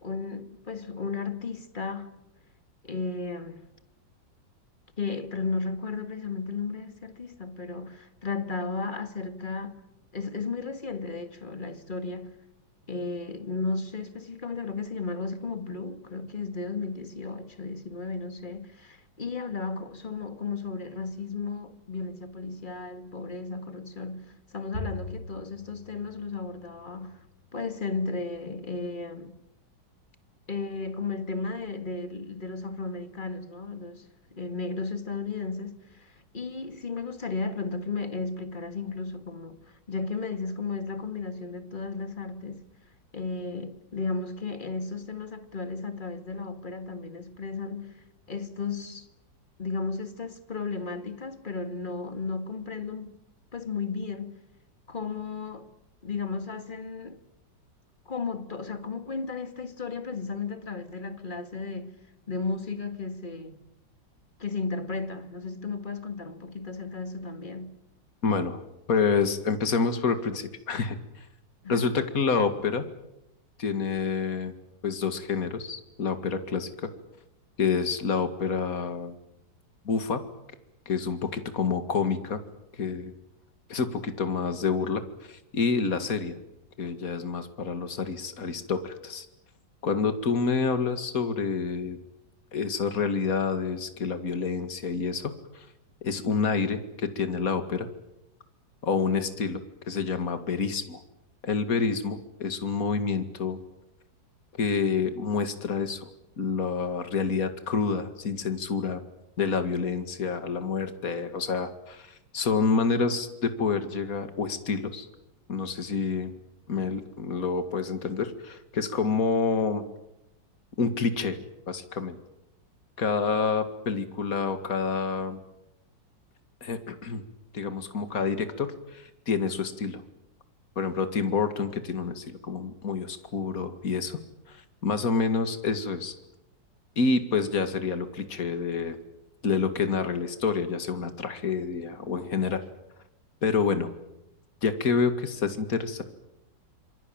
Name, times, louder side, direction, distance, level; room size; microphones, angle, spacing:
voice 1, 0.0-2.2 2.8-3.6 5.0-9.8 10.1-12.4 12.9-27.2 27.5-29.4 30.5-42.7 43.1-49.1 49.6-53.1 53.5-54.4 54.9-55.7 56.0-57.2 58.0-62.0 62.3-63.6 64.4-67.8 71.6-72.1, left 4 dB, 25° left, 1.8 m, -34 dB
Bowed string instrument, 24.7-27.3, left 2 dB, 45° right, 2.8 m, -41 dB
voice 2, 68.2-68.6 68.9-71.3 71.7-72.9 73.6-74.5 74.8-76.9 77.6-79.1 79.8-80.2 80.9-82.4 82.8-83.1 83.7-85.0 85.3-86.4 86.8-89.3 89.8-92.0 92.5-95.7 96.0-97.9 98.8-101.0 101.4-103.6 104.6-106.1 106.4-109.0 109.4-115.1 115.5-116.3 116.7-119.8 120.8-121.4 121.7-122.2 123.0-125.4 126.6-127.2 127.5-130.0 130.8-134.2 134.5-136.1 137.0-139.0 139.4-142.6 143.4-143.9 144.6-146.0, left 5 dB, 50° left, 2.5 m, -28 dB
26.5 x 24.0 x 8.9 m
omnidirectional pair, 2.0 m